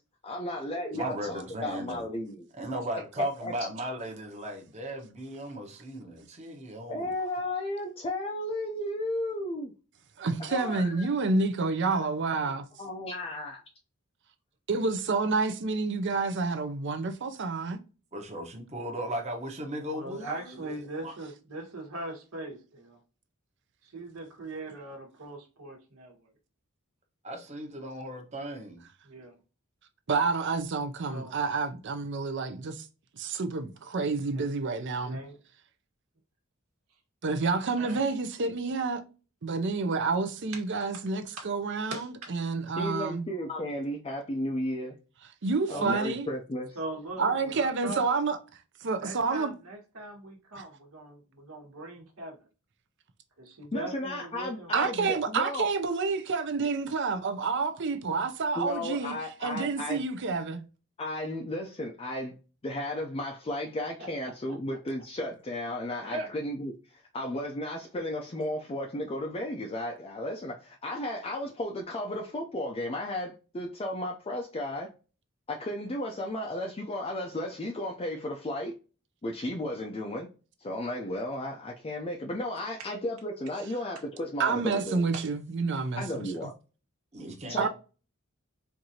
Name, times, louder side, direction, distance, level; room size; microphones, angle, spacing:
voice 1, 0.2-2.4 3.4-3.5 6.9-9.7 10.5-11.1 11.8-12.0 12.8-13.6 42.8-45.0 45.7-46.8 47.2-47.3 53.7-55.7 58.6-60.0 61.0-62.4 62.6-74.9 75.5-78.7 79.2-80.3 80.6-85.0 86.0-86.5 87.5-87.7, left 1 dB, 25° left, 0.5 m, -34 dB
voice 2, 0.9-2.0 2.6-7.1 18.1-21.1 27.2-28.9 87.1-87.7, equal, 30° right, 0.9 m, -36 dB
voice 3, 10.2-12.7 14.7-17.8 30.1-32.8 33.2-35.2 37.2-39.0 39.4-43.2 45.4-46.3 47.2-48.4 48.8-49.5 50.5-50.7 54.7-59.1 59.4-60.6 84.4-86.3 87.6-87.7, right 4 dB, 55° right, 0.6 m, -29 dB
voice 4, 19.9-23.0 23.8-26.3 29.1-29.4 31.1-31.3 34.3-34.5 35.0-35.4 37.8-38.1 41.4-41.5 41.9-42.3 45.7-46.0 46.7-48.1 49.0-52.4 53.4-54.7 55.0-55.2 64.0-64.3 66.0-66.3 85.1-85.3, right 2 dB, 75° right, 1.4 m, -40 dB
4.6 x 2.6 x 2.7 m
head